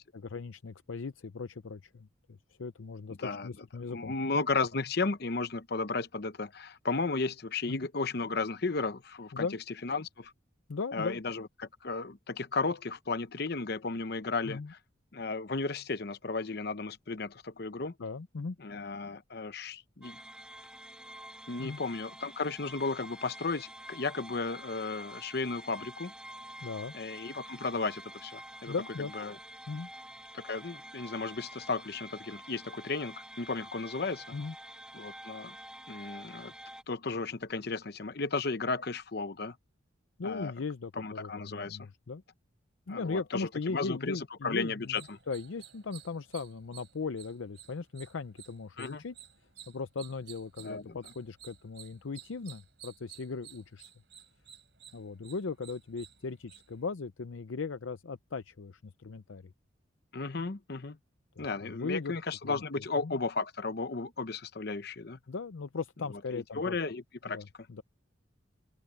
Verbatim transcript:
ограниченная экспозиция и прочее, прочее. То есть всё это можно достаточно Да, да, доступным да. М языком. много разных тем, и можно подобрать под это. По-моему, есть вообще иг очень много разных игр в в Да. контексте финансов. Да, Э, да. и даже вот как, э, таких коротких в плане тренинга. Я помню, мы играли, Мгм. э, в университете у нас проводили на одном из предметов такую игру. Да. Мгм. Э, э, ш м не Мгм. помню. Там, короче, нужно было как бы построить к якобы, э, швейную фабрику, Да. э, и потом продавать вот это всё. Это Да, такой как да. бы Мгм. такая, ну, я не знаю, может быть, ст сталкивались с чем-то таким. Есть такой тренинг, не помню, как он называется. Мгм. Вот, но, м, то тоже очень такая интересная тема. Или та же игра Cash Flow, да? Ну, Э, есть, да, по-моему, так которая она там, называется. может, да? Не, А, ну я вот, к тому, тоже что такие е е базовые есть принципы управления есть, бюджетом. да, есть, ну, там там же самое, монополия и так далее. То есть понятно, что механики ты можешь Мгм. изучить, но просто одно дело, когда ты Да-да-да. подходишь к этому интуитивно, в процессе игры учишься. Вот. Другое дело, когда у тебя есть теоретическая база, и ты на игре как раз оттачиваешь инструментарий. Мгм, мгм. То есть Да, там мне мне выйдет кажется, должны быть о Мгм. оба фактора, оба об обе составляющие, да? Да, ну просто там Вот, и скорее там теория, просто и и да, практика. да.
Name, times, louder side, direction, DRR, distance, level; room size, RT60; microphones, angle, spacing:
voice 1, 0.2-2.1 2.6-4.1 7.7-7.8 9.3-9.6 10.7-11.2 14.4-14.7 18.0-18.6 21.6-21.8 26.6-26.9 28.7-29.1 29.7-29.9 34.3-34.5 40.2-42.2 42.9-45.0 45.3-49.1 49.7-53.9 54.9-59.5 61.4-62.1 62.4-63.2 65.3-66.8 67.3-67.8, left 4 dB, 85° left, 0.6 m, -38 dB
voice 2, 3.2-3.5 3.9-9.5 9.8-10.3 10.9-14.8 15.1-17.9 18.6-20.2 21.5-26.1 26.9-28.7 29.1-29.4 30.3-34.2 34.9-35.5 35.9-36.5 36.9-39.6 40.2-40.5 41.0-41.8 42.9-45.2 48.8-49.0 50.6-51.0 60.1-61.0 61.4-65.2 66.1-67.4, left 3 dB, 55° left, 0.8 m, -34 dB
sound 1, 20.0-36.8, right 1 dB, 5° right, 1.9 m, -48 dB
sound 2, 44.8-56.9, right 10 dB, 65° right, 3.6 m, -54 dB
open air
head